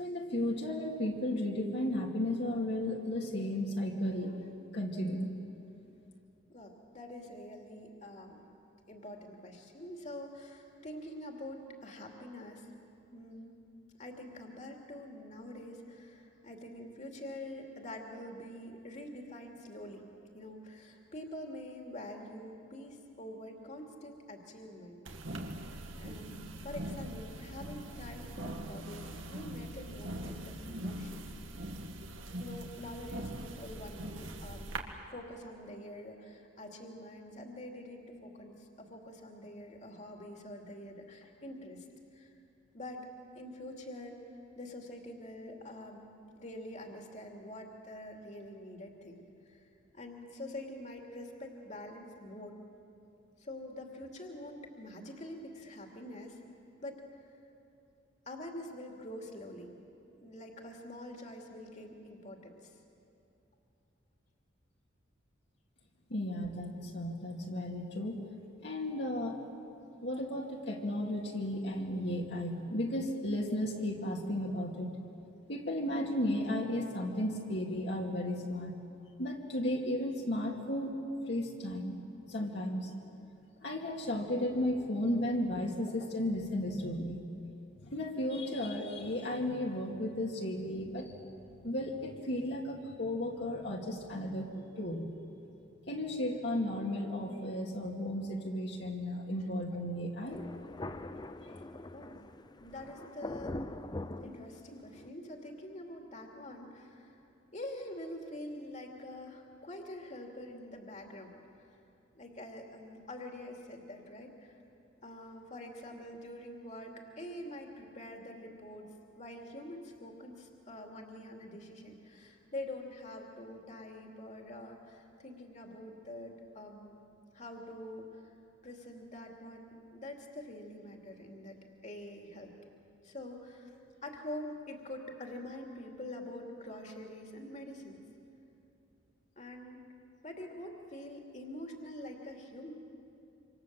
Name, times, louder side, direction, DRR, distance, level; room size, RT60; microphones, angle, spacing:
voice 1, 0.0-4.4 4.7-5.3 66.1-68.2 68.6-69.4 70.0-74.9 75.5-78.7 79.2-81.0 81.3-82.0 82.3-82.9 83.6-87.2 87.8-91.2 91.6-95.1 95.9-100.4 101.4-101.6, left 1 dB, 60° left, -1 dB, 2.5 m, -34 dB
voice 2, 6.5-8.5 8.9-12.7 13.1-13.6 14.0-20.0 20.3-25.0 26.0-31.3 32.4-34.8 35.1-41.9 42.1-42.3 42.7-43.1 43.3-44.2 44.6-49.2 49.5-49.7 49.9-52.6 53.4-56.4 56.8-57.4 58.3-59.7 60.2-62.8 101.9-102.3 102.6-103.7 104.2-107.2 107.5-111.7 112.1-114.6 115.0-118.9 119.2-127.0 127.3-128.3 128.6-131.6 131.8-132.5 133.0-133.7 134.0-138.0 139.4-139.8 140.2-142.7, left 1 dB, 40° left, 1 dB, 2.7 m, -46 dB
sound 1, 25.1-34.8, right 1 dB, 80° right, 2.2 m, -42 dB
Thunder, 100.3-105.1, left 2 dB, 20° left, 0.7 m, -43 dB
27.0 x 26.5 x 7.6 m, 2.9 s
head